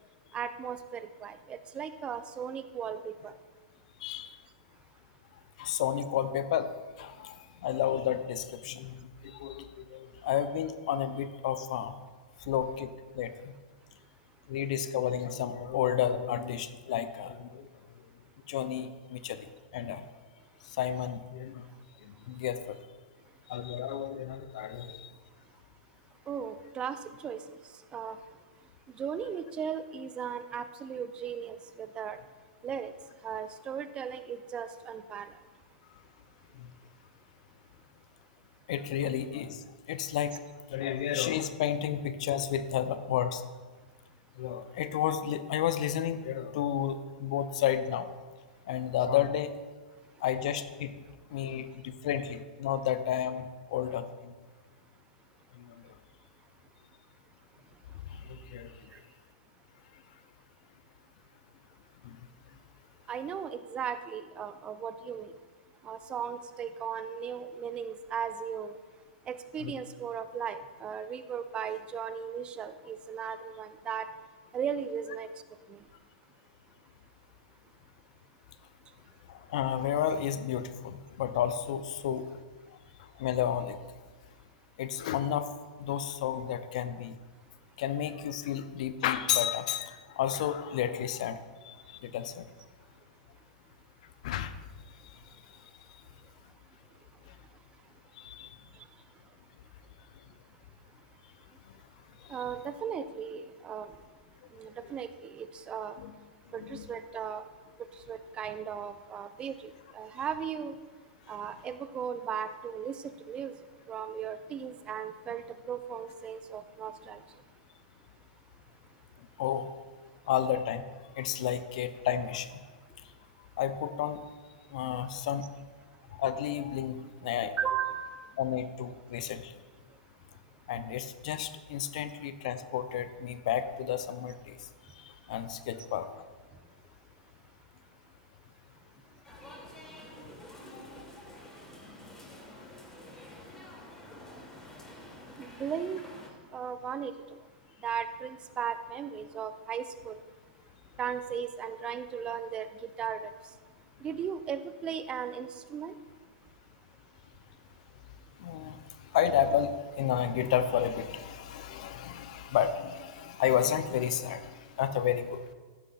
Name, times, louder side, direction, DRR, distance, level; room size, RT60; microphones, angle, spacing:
voice 1, 0.3-3.3 26.3-27.4 27.9-28.2 29.0-32.2 32.6-32.9 33.2-35.3 63.1-65.3 65.8-68.8 69.3-74.1 74.5-75.3 75.7-75.8 102.3-103.9 104.5-106.0 106.5-107.5 108.1-110.8 111.3-113.5 113.9-117.2 127.6-128.2 145.4-146.0 146.5-147.1 147.8-150.2 151.0-153.3 154.0-155.9, right 7 dB, 25° right, 12 dB, 0.6 m, -37 dB
voice 2, 5.6-6.7 7.0-7.4 7.6-11.9 12.5-12.9 13.1-13.5 14.5-17.6 18.5-19.4 19.7-20.0 20.8-21.6 22.0-22.8 23.5-25.1 36.6-36.7 38.7-39.6 39.9-40.3 40.7-43.4 44.4-48.1 48.7-49.5 50.2-50.9 51.3-53.4 53.7-54.3 55.6-55.7 58.3-58.7 62.0-62.2 69.6-69.7 79.5-82.2 83.2-83.8 84.8-85.5 85.8-87.2 87.8-91.4 91.6-91.8 92.0-92.5 94.2-94.5 98.2-98.5 106.0-106.1 106.6-106.9 119.4-119.7 120.3-120.8 121.2-122.5 123.6-124.2 124.7-125.4 126.1-127.5 128.4-129.5 130.7-134.6 135.0-136.1 140.7-140.8 158.4-158.8 159.1-165.4, left 10 dB, 55° left, 12 dB, 0.7 m, -31 dB
sound 1, 139.2-146.3, left 1 dB, 10° left, 2.9 m, -49 dB
15.0 x 11.5 x 2.5 m, 1.4 s
figure-of-eight pair, 105°, 4 cm